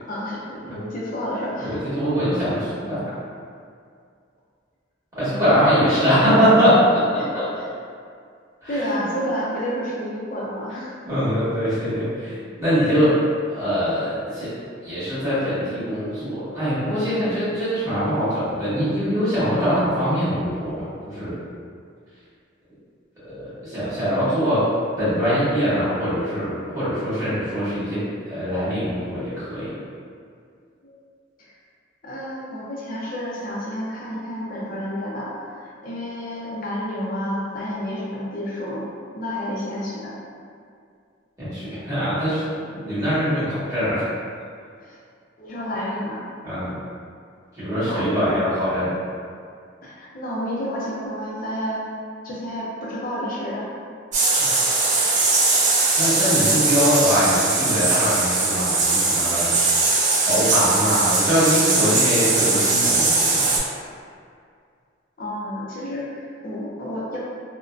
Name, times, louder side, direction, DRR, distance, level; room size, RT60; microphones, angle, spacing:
voice 1, 0.0-1.7 7.2-7.3 8.7-10.9 30.8-31.0 31.4-31.5 32.0-38.9 39.1-40.1 44.8-45.0 45.4-46.3 47.8-48.4 49.8-51.9 52.2-53.7 65.2-67.2, equal, 45° left, -6 dB, 0.5 m, -30 dB
voice 2, 1.6-3.2 5.1-7.5 8.6-9.0 10.7-10.8 11.1-13.2 13.5-21.4 23.2-24.7 25.0-29.8 41.4-42.4 42.7-44.1 46.4-46.7 47.5-48.9 54.4-54.5 56.0-59.5 60.2-63.5, equal, 15° right, -15 dB, 1.1 m, -22 dB
sound 1, 54.1-63.6, right 3 dB, 40° right, 0.4 m, -20 dB
2.5 x 2.1 x 2.3 m, 2.2 s
head